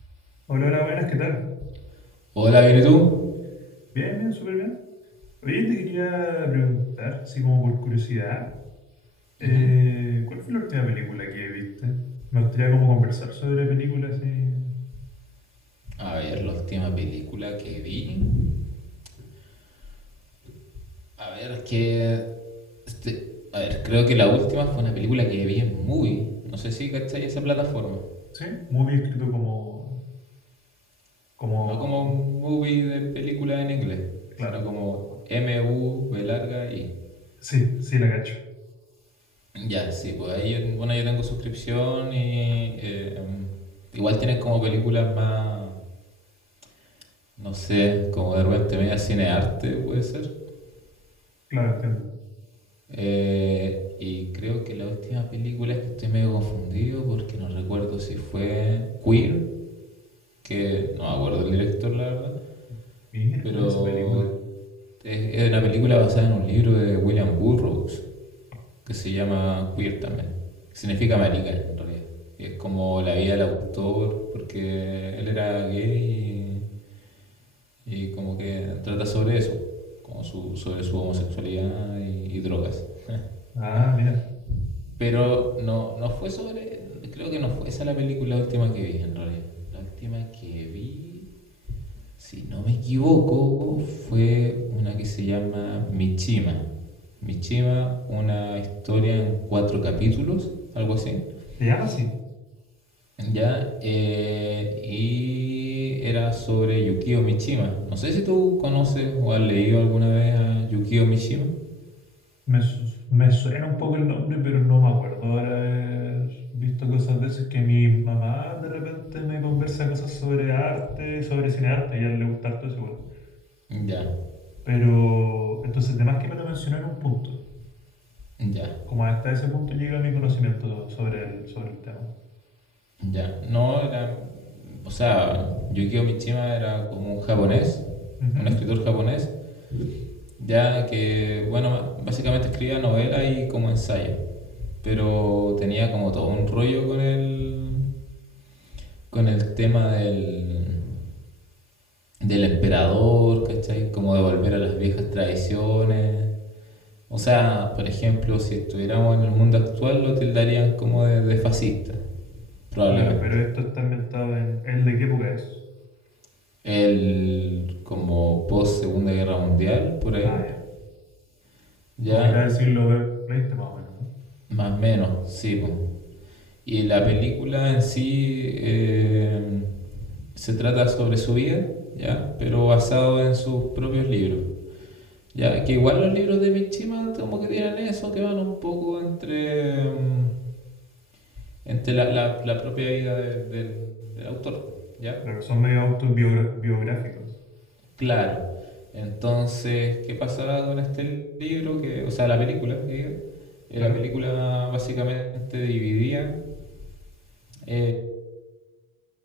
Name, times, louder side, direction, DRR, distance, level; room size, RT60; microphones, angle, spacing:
voice 1, 0.5-1.4 3.9-4.8 5.4-8.5 9.4-12.0 12.3-14.7 28.3-30.0 31.4-32.1 34.4-34.6 37.4-38.4 51.5-52.1 63.1-64.3 83.5-84.2 101.6-102.1 112.5-122.9 124.6-127.4 128.9-132.1 138.2-138.5 162.9-165.6 170.2-170.6 172.1-174.1 195.2-197.3 203.8-204.0, left 3 dB, 25° left, 0 dB, 1.2 m, -23 dB
voice 2, 2.3-3.1 9.4-9.7 16.0-18.6 21.2-22.2 23.0-23.1 23.5-28.0 31.6-34.0 34.5-35.0 35.3-36.8 39.5-43.5 43.9-45.7 47.4-50.3 52.9-59.4 60.4-62.3 63.4-64.3 65.0-68.0 68.9-70.3 70.7-72.0 72.4-74.1 74.5-76.6 77.9-79.5 80.1-83.2 83.8-83.9 84.5-84.7 85.0-91.3 92.2-96.6 97.2-100.5 100.7-101.2 103.2-111.5 123.7-124.1 128.4-128.7 133.0-138.0 138.4-139.3 139.7-140.0 140.4-144.2 144.6-147.8 148.7-148.8 149.1-150.9 152.2-156.3 157.1-162.1 162.7-163.2 166.6-170.4 172.0-172.4 174.5-175.8 176.3-176.4 176.7-179.7 180.0-181.6 181.9-184.4 184.8-184.9 185.3-190.3 191.6-194.6 195.0-195.2 198.0-198.4 198.9-203.1 203.7-206.4 207.5-207.9, equal, 20° right, -1 dB, 1.4 m, -23 dB
9.7 x 6.2 x 3.1 m, 1.2 s
cardioid pair, 165°, 32 cm